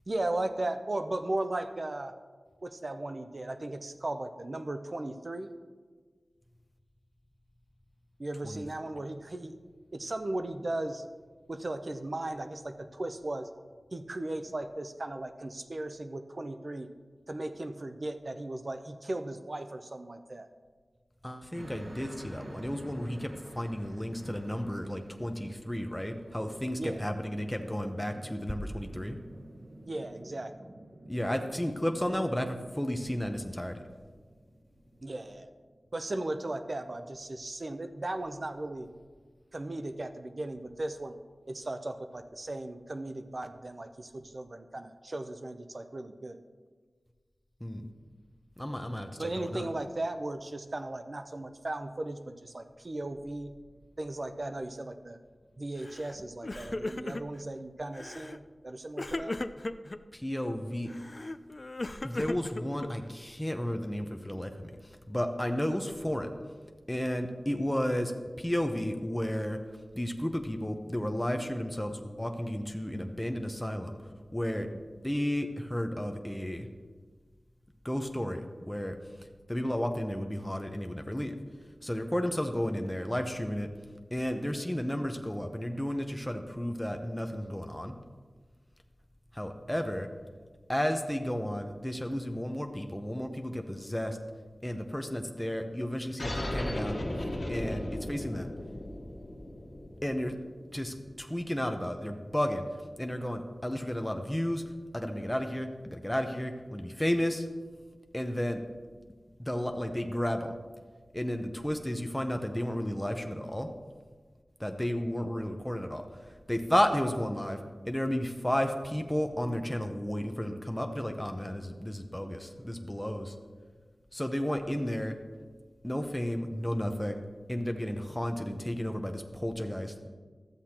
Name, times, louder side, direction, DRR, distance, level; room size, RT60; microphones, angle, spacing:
voice 1, 0.1-2.1 2.6-5.5 8.2-9.6 9.9-11.0 11.5-13.5 13.9-16.9 17.3-20.5 26.8-27.0 29.9-30.5 35.0-35.5 35.9-38.9 39.5-41.1 41.5-46.4 49.2-53.5 54.0-55.2 55.6-59.3, right 2 dB, 45° right, 8 dB, 0.6 m, -36 dB
voice 2, 21.2-29.2 31.1-33.8 47.6-47.8 48.6-49.6 60.1-60.9 62.0-64.8 65.1-66.3 66.9-68.1 68.4-69.6 69.9-74.0 74.3-74.7 75.0-76.7 77.8-78.9 79.5-81.4 81.8-83.7 84.1-88.0 89.3-90.1 90.7-94.2 94.6-97.0 97.5-98.5 100.0-100.4 100.7-102.6 103.0-104.6 104.9-107.5 108.1-108.6 109.4-110.6 111.1-113.7 114.6-116.0 116.5-123.3 124.1-125.1 125.8-127.2 127.5-130.1, equal, 10° left, 5 dB, 0.7 m, -32 dB
sound 1, 21.5-35.8, right 1 dB, 70° right, 1.1 m, -50 dB
Crying sobbing, 55.8-56.1 56.4-57.4 57.9-58.4 59.0-60.0 60.9-63.1, left 2 dB, 40° left, 0.3 m, -37 dB
sound 2, 96.2-101.3, left 1 dB, 55° left, 1.5 m, -36 dB
13.0 x 7.9 x 2.9 m, 1.5 s
wide cardioid pair, 65°, 0 cm